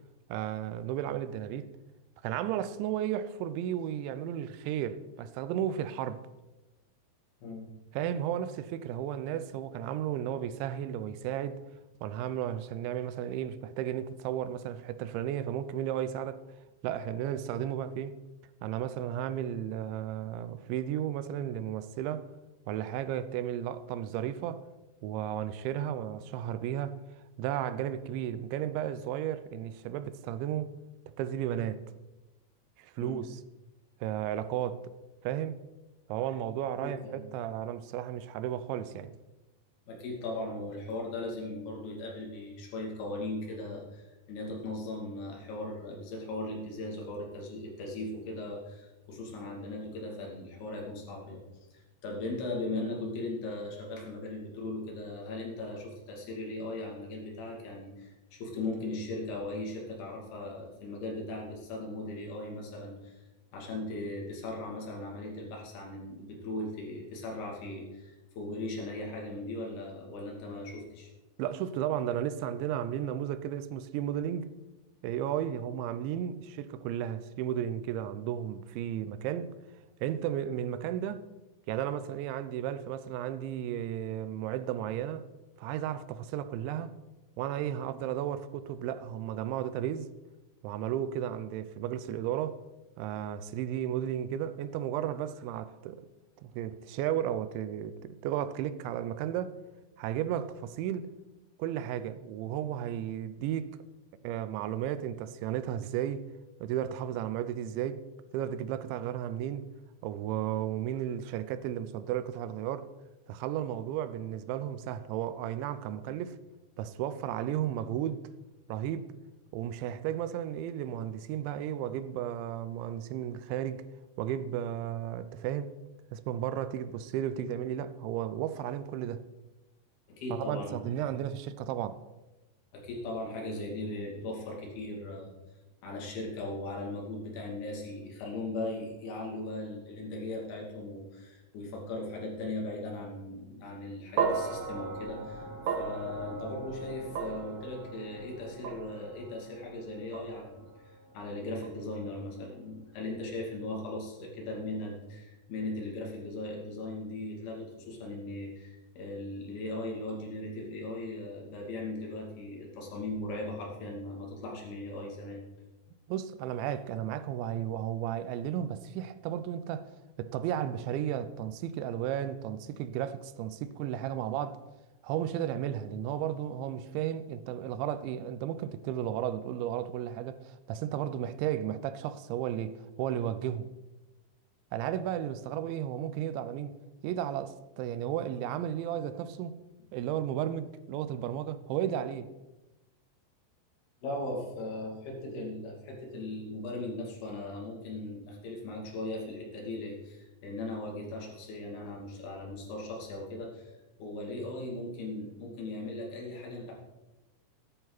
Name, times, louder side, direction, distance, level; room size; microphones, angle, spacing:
voice 1, 0.3-1.7 2.2-6.2 7.9-11.6 12.0-16.4 16.8-18.2 18.6-22.3 22.7-24.6 25.0-26.9 27.4-30.7 31.2-31.8 32.8-33.4 34.0-34.9 35.2-35.6 36.1-39.2 71.4-74.5 75.0-79.5 80.0-81.2 81.7-85.3 85.6-86.9 87.4-90.1 90.6-92.6 93.0-96.1 96.4-99.6 100.0-101.1 101.6-103.8 104.2-106.3 106.6-108.0 108.3-109.7 110.0-112.9 113.3-116.4 116.8-118.2 118.7-119.1 119.5-123.9 124.2-125.7 126.1-129.2 130.3-132.0 166.1-169.9 170.2-174.6 175.0-183.7 184.7-186.8 187.0-189.6 189.9-192.3, right 10 dB, 90° right, 3.0 m, -34 dB
voice 2, 36.8-37.2 39.9-63.3 63.5-71.1 130.2-131.2 132.7-135.4 135.8-165.4 194.0-206.7, left 2 dB, 65° left, 4.3 m, -38 dB
sound 1, 144.2-152.5, right 5 dB, 70° right, 1.8 m, -37 dB
13.5 x 10.5 x 4.0 m
omnidirectional pair, 5.1 m